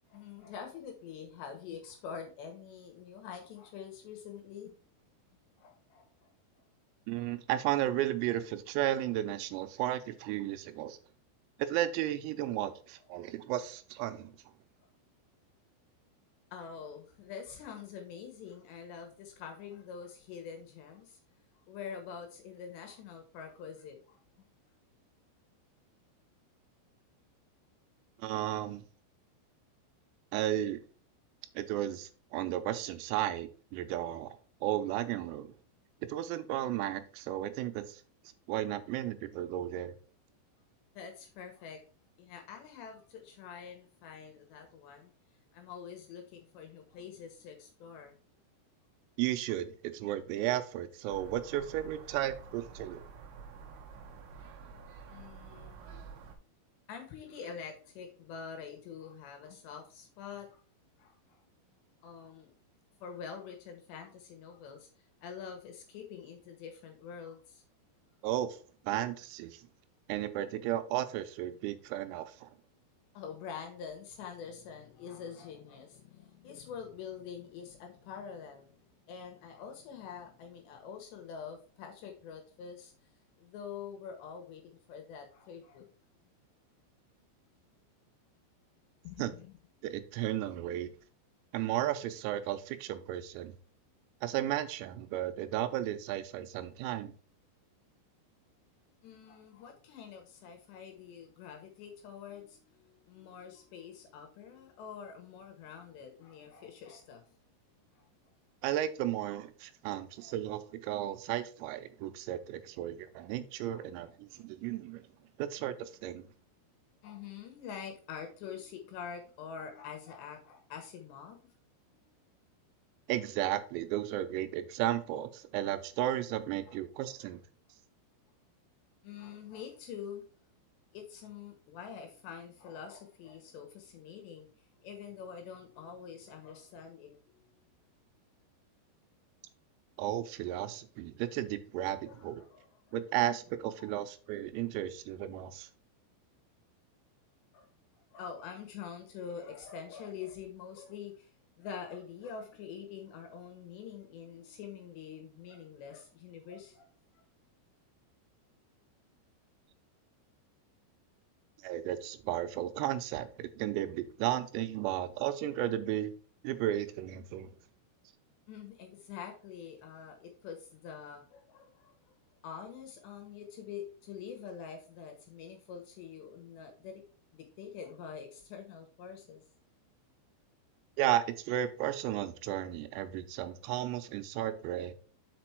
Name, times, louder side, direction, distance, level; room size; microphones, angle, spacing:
voice 1, 0.0-4.8 5.6-6.3 6.5-6.6 16.5-21.2 21.7-24.5 40.9-41.8 42.2-45.1 45.5-48.2 55.1-56.1 56.9-60.6 61.0-61.4 62.0-62.5 63.0-67.6 73.1-78.7 79.1-83.1 83.4-85.9 89.0-89.6 99.0-107.2 107.9-108.1 110.0-110.3 113.7-114.4 117.0-121.5 121.9-122.1 126.7-127.1 129.0-130.2 130.9-137.4 142.1-142.7 143.8-144.0 147.5-147.7 148.1-157.2 168.5-172.2 172.4-177.0 177.3-179.4, left 7 dB, 75° left, 2.8 m, -46 dB
voice 2, 7.1-11.0 11.6-14.3 28.2-28.8 30.3-30.8 31.6-35.5 36.1-38.0 38.5-40.0 49.2-53.0 68.2-68.5 68.9-69.7 70.1-72.5 89.2-89.3 89.8-90.9 91.5-93.6 94.2-97.2 108.6-115.0 115.4-116.3 123.1-127.4 140.0-142.4 142.9-145.7 161.6-166.1 166.4-167.5 181.0-184.9, right 13 dB, 90° right, 3.5 m, -34 dB
sound 1, 51.1-56.4, right 5 dB, 75° right, 2.5 m, -49 dB
6.8 x 5.2 x 4.5 m
omnidirectional pair, 5.9 m